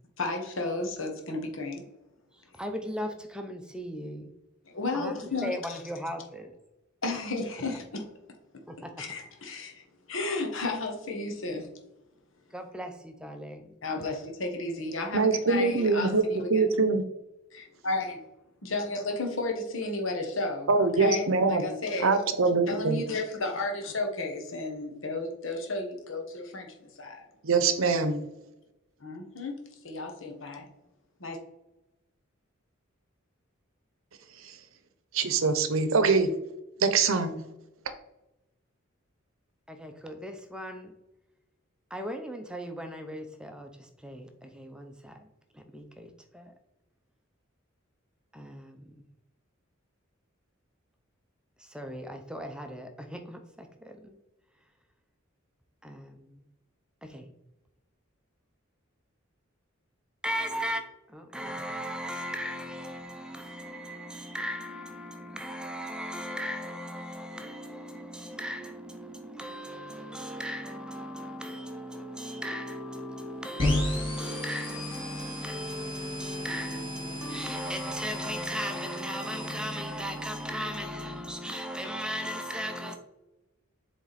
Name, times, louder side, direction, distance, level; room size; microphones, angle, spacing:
voice 1, 0.2-1.8 4.6-5.8 7.0-8.0 9.0-11.7 13.8-16.7 17.5-18.2 18.6-22.2 22.7-27.3 29.0-29.5 29.8-30.7 31.2-31.4, left 2 dB, 70° left, 1.4 m, -33 dB
voice 2, 2.3-4.3 4.9-5.1 5.4-6.5 8.7-9.0 12.5-13.8 39.7-40.9 41.9-45.3 45.5-46.5 48.3-49.0 51.6-54.2 55.8-56.4 57.0-57.3 60.2-83.0, equal, 5° right, 0.6 m, -37 dB
voice 3, 15.1-16.2 16.5-17.0 20.7-21.7 22.0-23.0 27.4-28.2 34.4-34.6 35.1-36.3 36.8-37.4, right 4 dB, 75° right, 0.8 m, -24 dB
sound 1, 73.6-81.2, left 1 dB, 25° left, 2.1 m, -34 dB
7.5 x 3.6 x 4.1 m
head